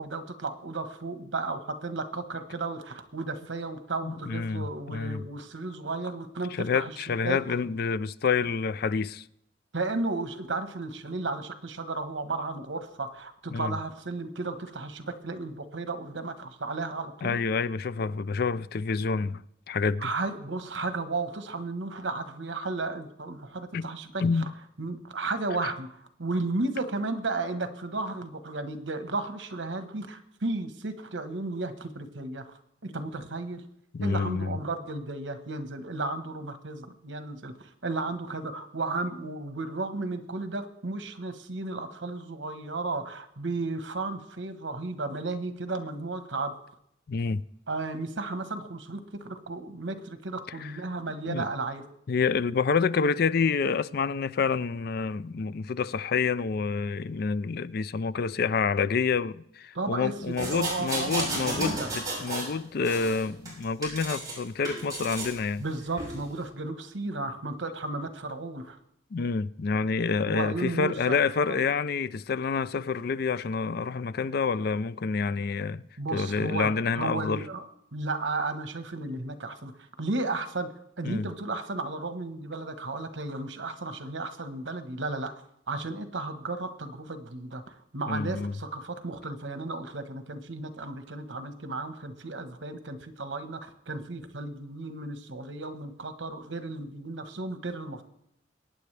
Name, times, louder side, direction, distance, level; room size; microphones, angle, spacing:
voice 1, 0.0-6.9 7.3-7.4 9.7-17.4 20.0-24.5 24.8-32.5 32.8-33.6 34.0-46.5 47.7-51.8 59.7-61.9 65.6-68.8 70.2-71.7 76.0-77.6 77.9-80.7 81.0-85.4 85.7-98.0, right 3 dB, 85° right, 1.3 m, -34 dB
voice 2, 4.0-5.2 6.5-9.2 13.5-13.7 17.2-19.4 19.7-20.1 23.7-23.9 24.2-24.5 33.9-34.6 47.1-47.4 50.6-50.7 51.3-51.5 52.1-65.6 69.1-75.8 76.1-77.4 81.0-81.2 88.1-88.6, left 5 dB, 55° left, 0.4 m, -28 dB
sound 1, 60.4-62.5 62.8-64.3 64.6-65.3 66.0-66.1, right 2 dB, 20° right, 6.3 m, -33 dB
23.0 x 9.5 x 3.4 m
head